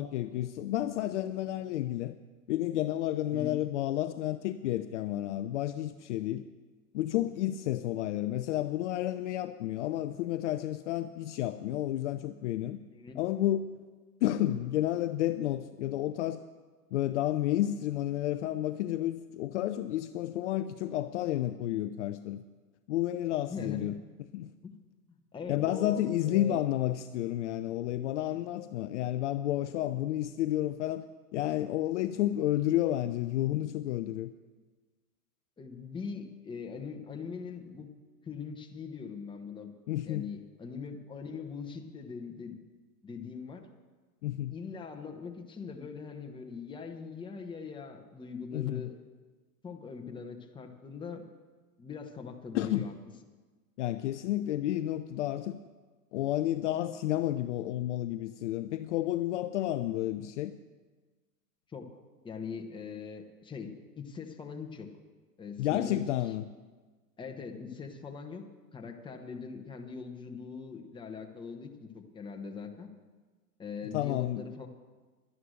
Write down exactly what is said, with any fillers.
gerekiyor. Ben sadece animelerle ilgili, beni genel olarak animelerle bağlatmayan tek bir etken var abi. Başka hiçbir şey değil. Bu çok iç ses olayları. Mesela bunu her anime yapmıyor ama Fullmetal Alchemist falan hiç yapmıyor. O yüzden çok beğeniyorum. Ama bu genelde Death Note ya da o tarz böyle daha mainstream animelere falan bakınca böyle o kadar çok iç konuşma var ki çok aptal yerine koyuyor karşı taraf. Bu beni rahatsız ediyor. Evet, ya ben zaten o, izleyip anlamak istiyorum yani olayı, bana anlatma. Yani ben bu şu an bunu hissediyorum falan. Yani o olayı çok öldürüyor bence. Ruhunu çok öldürüyor. Bir e, anim, animenin bu cringe'liği diyorum ben buna. Yani anime anime bullshit de, de, de dediğim var. İlla anlatmak için de böyle hani böyle ya ya ya ya duyguları çok ön plana çıkarttığında biraz kabak tadı veriyor, haklısın. Yani kesinlikle bir noktada artık o hani daha sinema gibi olmalı gibi hissediyorum. Peki Cowboy Bebop'ta var mı böyle bir şey? Çok. Yani e, şey iç ses falan hiç yok. E, Gerçekten mi? Evet evet, iç ses falan yok. Karakterlerin kendi yolculuğuyla alakalı olduğu için çok genelde zaten. E, tamam. Falan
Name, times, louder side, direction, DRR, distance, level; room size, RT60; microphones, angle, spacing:
voice 1, 0.0-2.2 2.5-6.4 6.9-12.8 13.2-13.8 14.2-16.4 16.9-22.4 22.9-23.9 24.3-24.5 25.5-31.1 31.3-34.3 39.9-40.3 44.2-44.5 48.5-48.9 52.5-52.9 53.8-55.6 56.1-60.6 65.6-66.5 73.9-74.4, left 13 dB, 50° left, 11 dB, 0.5 m, -31 dB
voice 2, 23.5-23.9 24.6-24.8 25.3-26.6 28.3-28.4 35.6-37.9 38.2-39.7 40.0-42.6 43.0-43.7 44.5-49.0 49.6-51.2 51.8-52.9 61.7-62.0 62.2-64.9 65.4-66.0 67.2-72.9 73.6-74.7, left 5 dB, 10° left, 3 dB, 1.1 m, -41 dB
11.5 x 11.0 x 6.5 m, 1.3 s
hypercardioid pair, 115°, 47 cm